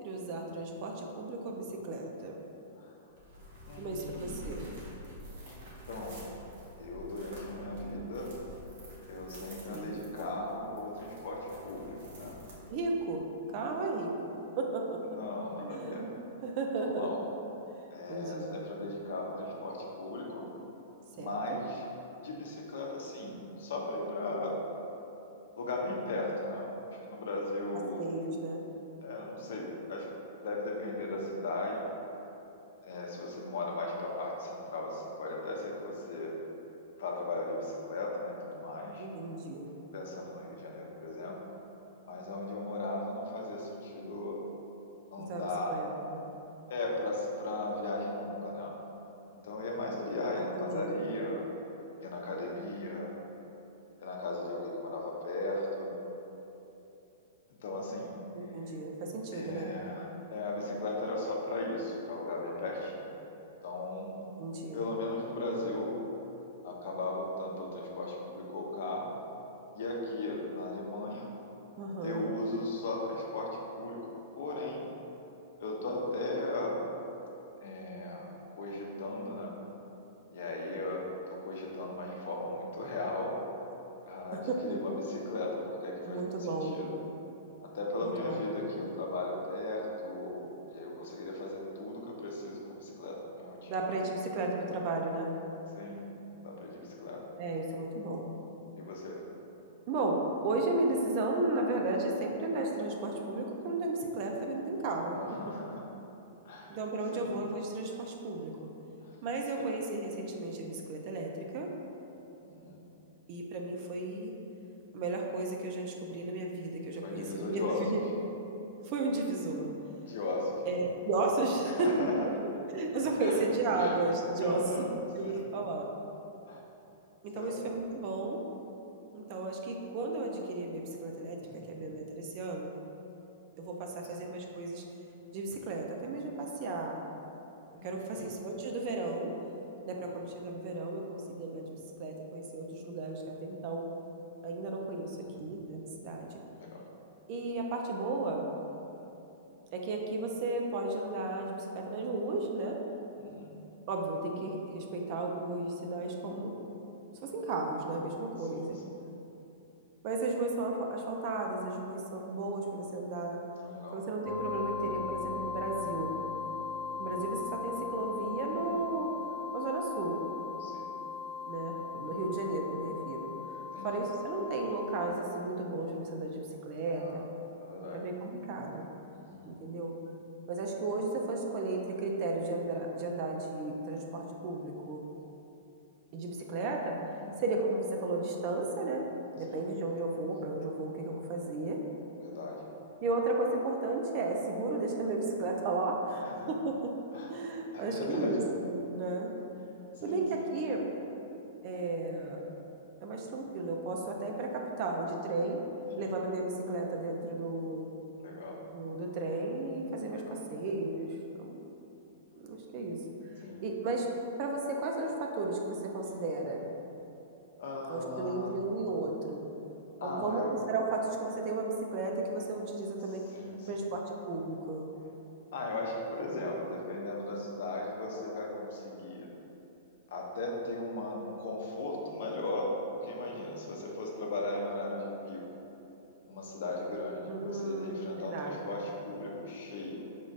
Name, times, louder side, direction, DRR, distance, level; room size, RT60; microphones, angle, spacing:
voice 1, 0.0-2.3 3.8-4.6 9.7-10.0 12.7-15.0 15.6-16.1 16.4-17.1 18.1-18.6 21.2-21.6 28.0-28.6 39.0-39.7 45.2-46.2 50.5-51.0 58.3-59.7 64.4-64.8 71.8-72.3 84.3-84.8 86.0-86.8 88.0-88.4 93.7-95.3 97.4-98.3 99.9-105.2 106.7-108.5 109.2-111.7 113.3-114.3 114.9-118.0 118.8-119.7 120.7-122.1 122.7-124.8 125.2-125.9 127.2-128.4 129.1-132.7 133.6-134.8 135.3-137.0 137.8-139.3 139.9-143.9 144.4-146.4 147.3-148.5 149.7-152.8 153.9-156.5 157.2-158.8 160.0-163.4 163.9-166.1 167.0-169.1 169.5-170.2 171.5-173.3 173.8-177.2 177.9-178.8 179.4-180.0 180.5-185.0 186.1-189.1 189.3-191.8 193.0-196.8 197.3-199.3 200.0-200.9 201.6-202.4 203.0-205.6 206.0-207.9 208.7-211.6 212.4-213.0 213.4-214.1 214.4-216.7 217.9-219.4 220.0-220.4 220.7-223.3 223.6-224.9 237.3-238.8, right 2 dB, 45° right, 1 dB, 0.6 m, -34 dB
sound 1, 3.1-13.0, equal, 65° right, 1.1 m, -49 dB
voice 2, 3.7-4.4 5.4-6.2 6.8-8.3 9.1-12.4 15.1-16.1 16.8-17.2 17.9-20.5 21.1-21.8 22.2-24.6 25.6-26.7 27.1-28.0 29.0-30.1 30.4-31.9 32.8-36.4 37.0-39.1 39.9-41.4 42.1-44.4 45.1-45.8 46.7-48.7 49.3-51.5 52.0-53.1 54.0-55.9 57.5-58.1 59.3-63.1 63.6-64.1 64.7-66.0 66.6-69.2 69.7-71.3 72.0-74.9 75.6-76.8 77.6-79.6 80.3-83.4 84.1-87.0 87.6-93.7 95.8-96.1 96.4-97.3 98.8-99.2 105.1-105.9 106.4-106.8 107.1-107.3 109.0-109.2 109.5-109.7 112.4-112.8 117.0-117.9 120.1-120.7 121.7-122.3 123.2-123.4 123.7-124.0 124.4-124.9 125.2-125.5 126.5-126.6 127.3-127.6 131.4-131.7 134.1-134.3 137.8-138.3 140.0-140.2 145.0-145.4 146.6-146.8 148.9-149.1 153.2-153.5 158.5-158.7 163.6-164.0 168.5-168.8 170.6-170.9 173.7-174.0 176.9-177.2 177.6-178.1 179.1-179.5 187.1-187.4 189.5-189.6 192.2-192.7 196.2-196.5 197.1-197.4 197.7-198.4 200.0-200.5 205.9-206.1 208.2-208.6 210.1-210.4 213.4-213.7 217.6-218.6 220.0-220.6 223.3-223.9 225.5-229.3 230.1-235.4 236.3-240.0, left 2 dB, 70° left, -1 dB, 0.7 m, -37 dB
sound 2, 164.3-175.1, left 5 dB, ahead, 0.4 m, -39 dB
5.0 x 3.7 x 2.5 m, 3.0 s
hypercardioid pair, 125°, 0 cm